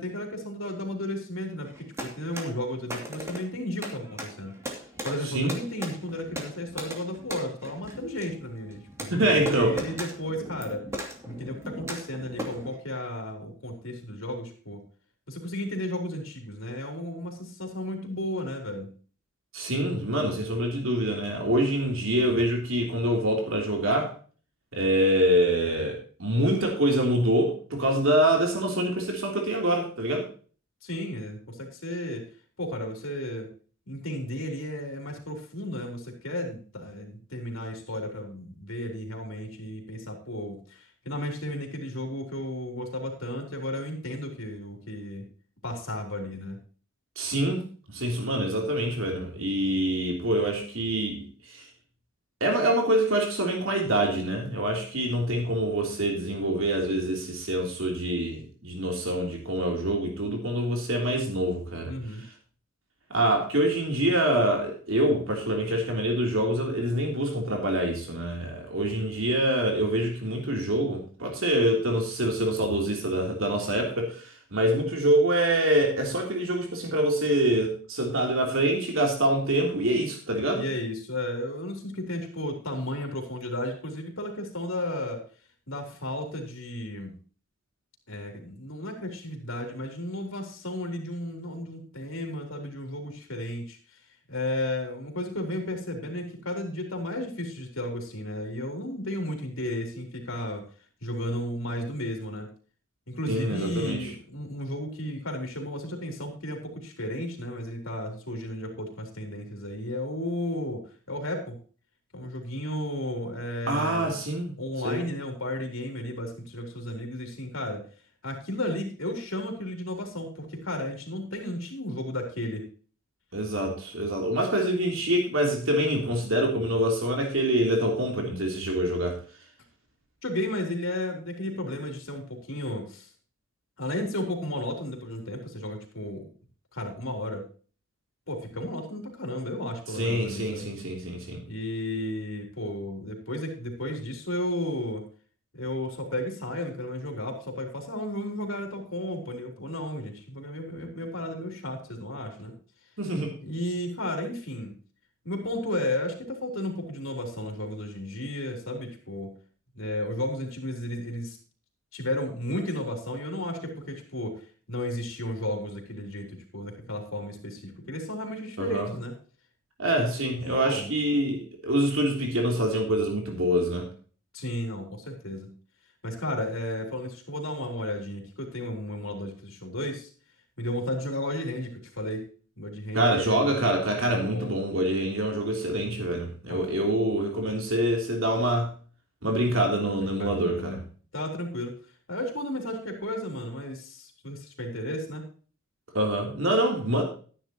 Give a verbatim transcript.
aquela questão do, do amadurecimento, né? Porque, tipo, tem alguns jogos ali que você não entendia o que estava acontecendo. Por exemplo, Sim. eu não entendi quando eu era criança a história do God of War. Eu tava matando gente pra mim, tipo. É, então. E depois, cara, entendeu o que tá acontecendo ali, qual, qual que é a, o contexto dos jogos, tipo. Você conseguir entender jogos antigos, né? É um, uma sensação muito boa, né, velho? Sim, mano, sem sombra de dúvida, né? Hoje em dia eu vejo que quando eu volto pra jogar, é... muita coisa mudou por causa da, dessa noção de percepção que eu tenho agora, tá ligado? Sim, é, consegue ser... Pô, cara, você entender ali é, é mais profundo, né? Você quer tá, terminar a história pra ver ali realmente e pensar, pô, finalmente terminei aquele jogo que eu gostava tanto e agora eu entendo o que, o que passava ali, né? Sim, senso, mano, exatamente, velho. E, pô, eu acho que é uma, é uma coisa que eu acho que só vem com a idade, né? Eu acho que não tem como você desenvolver, às vezes, esse senso de, de noção de como é o jogo e tudo quando você é mais novo, cara. Uhum. Ah, porque hoje em dia, eu particularmente acho que a maioria dos jogos, eles nem buscam trabalhar isso, né? Hoje em dia, eu vejo que muito jogo, pode ser eu sendo sendo saudosista da, da nossa época, mas muito jogo é, é só aquele jogo, tipo assim, pra você sentar ali na frente, gastar um tempo, e é isso, tá ligado? E é isso, é, eu não sinto que tenha, tipo, tamanha profundidade, inclusive pela questão da, da falta de, é, não é criatividade, mas de inovação ali de um, de um tema, sabe, de um jogo diferente. É, uma coisa que eu venho percebendo é que cada dia tá mais difícil de ter algo assim, né? E eu não tenho muito interesse em ficar jogando mais do mesmo, né? Inclusive, Sim, exatamente. um, um jogo que, cara, me chamou bastante atenção porque ele é um pouco diferente, né? Mas ele tá surgindo de acordo com as tendências aí, é o, é o Repo, que é um joguinho é, Ah, sim, online, sim. né? Um party game ali, basicamente você joga com seus amigos e assim, cara, aquilo ali, eu chamo aquilo ali de inovação, porque, cara, a gente não tem, não tinha um jogo daquele. Exato, exato. O mais parecido que a gente tinha, mas também considero como inovação, era aquele Lethal Company, não sei se você chegou a jogar. Joguei, mas ele é daquele problema de ser um pouquinho. Além de ser um pouco monótono depois de um tempo, você joga tipo. Cara, uma hora. Pô, fica monótono pra caramba, eu acho, pelo Sim, menos. sim, sim, sim, sim, sim. E, pô, depois, depois disso eu. Eu só pego e saio, não quero mais jogar. O pessoal pega e fala assim, ah, vamos jogar Lethal Company. Eu, pô, não, gente, tipo, é meio, meio, meio parada, meio chato, vocês não acham, né? E, cara, enfim. O meu ponto é, acho que tá faltando um pouco de inovação nos jogos hoje em dia, sabe? Tipo. É, os jogos antigos, eles, eles tiveram muita inovação e eu não acho que é porque, tipo, não existiam jogos daquele jeito, tipo, daquela forma específica, porque eles são realmente diferentes, Uhum. né? É, sim, eu acho É, que os estúdios pequenos faziam coisas muito boas, né? sim, não, com certeza. Mas, cara, é, falando isso, acho que eu vou dar uma, uma olhadinha aqui, que eu tenho um emulador de PlayStation dois, me deu vontade de jogar God Hand, que eu te falei. God Hand Cara, joga, é, cara. Ca- Cara, é muito bom. O God Hand é um jogo excelente, velho. Eu, eu recomendo você você dar uma, uma brincada no, no brincadinha. emulador, cara. Tá tranquilo. Aí eu te mando mensagem qualquer coisa, mano, mas se você tiver interesse, né? Aham. Não, não, mano.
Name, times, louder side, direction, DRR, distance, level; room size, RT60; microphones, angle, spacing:
voice 1, 0.0-4.6 5.0-10.9 11.3-14.8 15.3-18.9 30.8-32.3 32.6-33.5 33.9-45.3 45.6-46.6 61.9-62.2 80.5-85.2 85.7-87.1 88.1-94.0 94.3-100.7 101.0-102.5 103.1-111.6 112.1-114.2 114.6-117.9 118.2-122.6 130.2-133.1 133.8-136.3 136.7-137.5 138.3-140.7 141.5-145.0 145.5-152.5 153.4-154.7 155.2-159.3 159.8-161.4 161.9-169.1 170.0-170.9 174.3-175.5 176.0-180.1 180.6-182.2 182.6-183.8 184.3-184.6 186.5-186.7 190.2-190.8 191.1-191.7 192.1-195.2, left 1 dB, 70° left, 3 dB, 3.6 m, -33 dB
sound 1, 1.6-12.8, equal, 15° right, 2.7 m, -38 dB
voice 2, 9.1-9.9 19.5-24.1 24.7-30.3 47.2-47.6 47.9-51.3 51.5-51.6 52.4-61.9 63.1-80.7 103.3-104.1 113.7-114.5 114.8-115.0 123.3-129.2 140.0-141.4 153.0-153.3 168.6-168.9 169.8-173.9 182.9-188.7 189.2-190.8 195.9-197.0, right 1 dB, 65° right, 1 dB, 3.4 m, -25 dB
14.0 x 10.5 x 3.0 m, 0.40 s
head